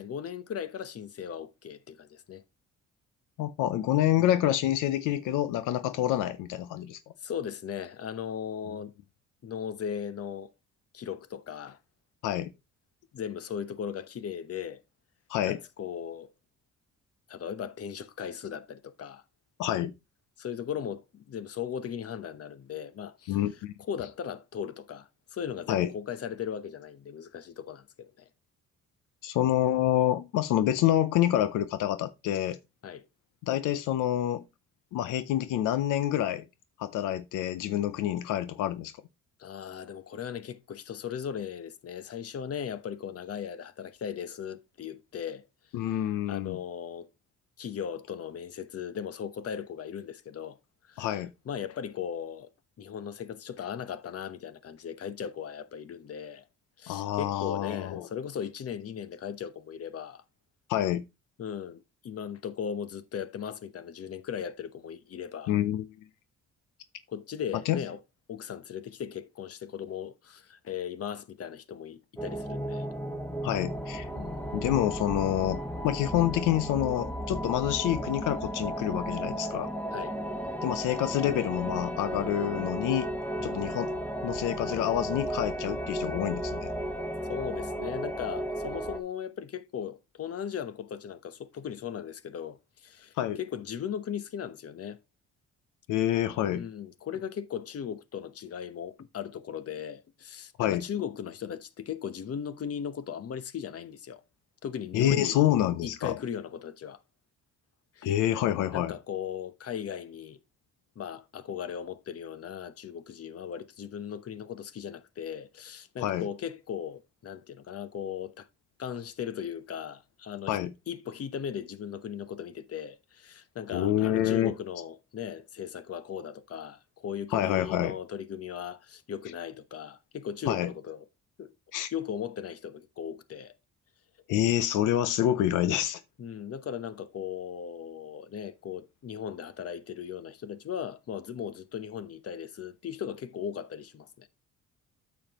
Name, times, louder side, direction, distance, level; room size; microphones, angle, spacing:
voice 1, 0.0-2.4 4.2-4.4 7.2-8.9 9.4-10.5 10.9-11.8 13.1-14.8 15.4-16.3 17.3-19.2 20.4-23.4 23.9-28.3 32.8-33.1 39.4-45.5 45.8-46.0 46.3-47.1 47.6-50.6 50.9-51.2 51.5-52.5 52.8-56.4 56.8-60.2 61.4-65.6 67.1-68.0 68.3-72.9 74.1-74.5 79.9-80.2 83.4-83.6 87.3-95.0 96.5-104.2 104.6-105.4 105.8-107.0 108.0-108.1 108.7-110.4 111.0-118.5 118.8-120.6 120.9-131.0 131.4-131.5 131.9-133.5 136.2-144.3, left 8 dB, 50° left, 1.0 m, -37 dB
voice 2, 3.4-7.0 12.2-12.5 15.3-15.6 19.6-19.9 23.3-23.7 25.7-25.9 29.2-32.6 33.4-34.4 34.9-36.4 36.8-38.9 45.7-46.6 51.0-51.3 56.9-58.1 60.7-61.0 65.5-65.9 67.7-67.8 73.4-74.1 74.5-79.7 80.6-83.1 83.4-83.9 84.2-86.7 93.2-93.4 95.9-96.6 100.6-100.8 104.9-106.1 108.0-108.9 116.0-116.2 120.5-120.7 123.7-124.5 127.3-127.9 130.5-130.7 131.7-131.9 134.3-136.0, left 12 dB, 90° left, 0.6 m, -27 dB
sound 1, 72.2-89.0, right 1 dB, 5° left, 1.4 m, -34 dB
8.8 x 7.2 x 3.0 m
cardioid pair, 90°, 30 cm